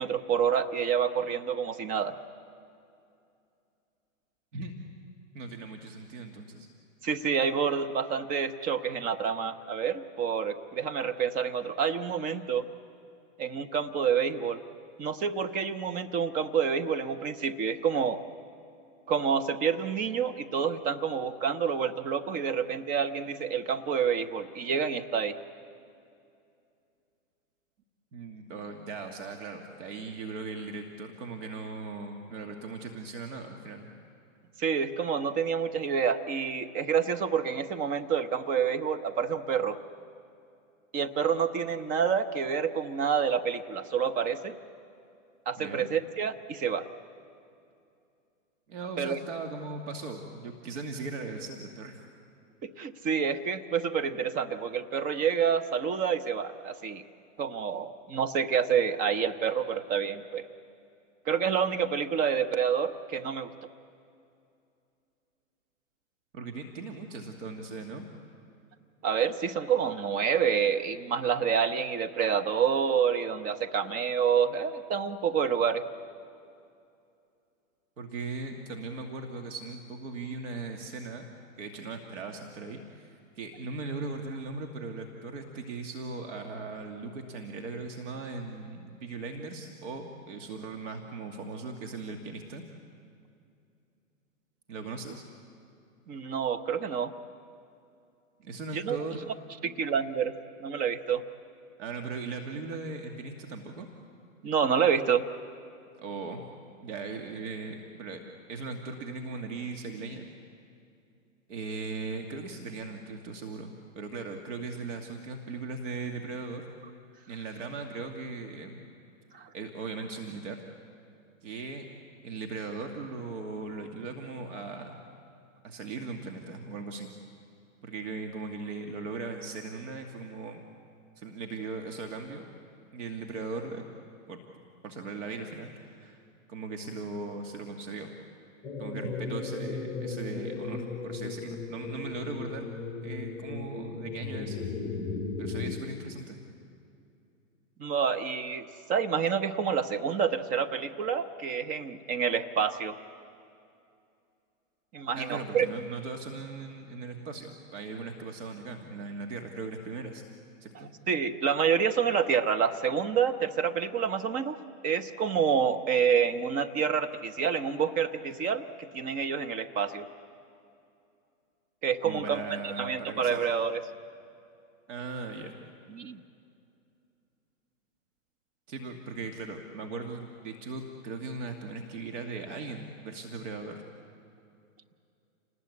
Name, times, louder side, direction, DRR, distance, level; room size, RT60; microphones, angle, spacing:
voice 1, 0.0-2.2 7.0-12.7 13.4-14.6 15.0-18.2 19.1-25.3 34.6-39.8 40.9-44.5 45.5-46.9 49.0-49.2 52.6-57.0 57.4-60.5 61.3-63.5 69.0-75.8 96.1-97.1 98.7-99.0 99.6-100.3 100.6-101.2 104.4-105.2 119.3-119.5 147.8-152.9 154.9-155.7 161.1-164.6 164.8-170.1 171.8-173.8 175.9-176.2, right 7 dB, 20° right, 9 dB, 0.8 m, -28 dB
voice 2, 5.3-6.7 28.1-33.9 45.6-45.9 48.7-52.0 66.3-68.0 78.0-81.2 81.6-92.6 94.7-95.2 98.4-99.2 101.8-103.9 106.0-106.4 106.8-108.2 108.5-110.3 111.5-116.7 117.3-118.8 119.5-120.6 121.4-121.9 122.2-125.0 125.6-127.1 127.8-130.7 131.2-132.5 132.9-133.9 134.3-134.4 134.8-136.2 136.5-138.1 138.8-142.7 143.0-144.6 145.4-146.4 155.2-160.2 160.6-160.9 172.0-173.4 174.9-175.6 178.7-183.8, right 3 dB, 65° right, 3 dB, 2.4 m, -38 dB
sound 1, 138.6-145.7, left 4 dB, 10° left, 4.4 m, -36 dB
29.0 x 19.5 x 8.5 m, 2.6 s
hypercardioid pair, 140°, 40 cm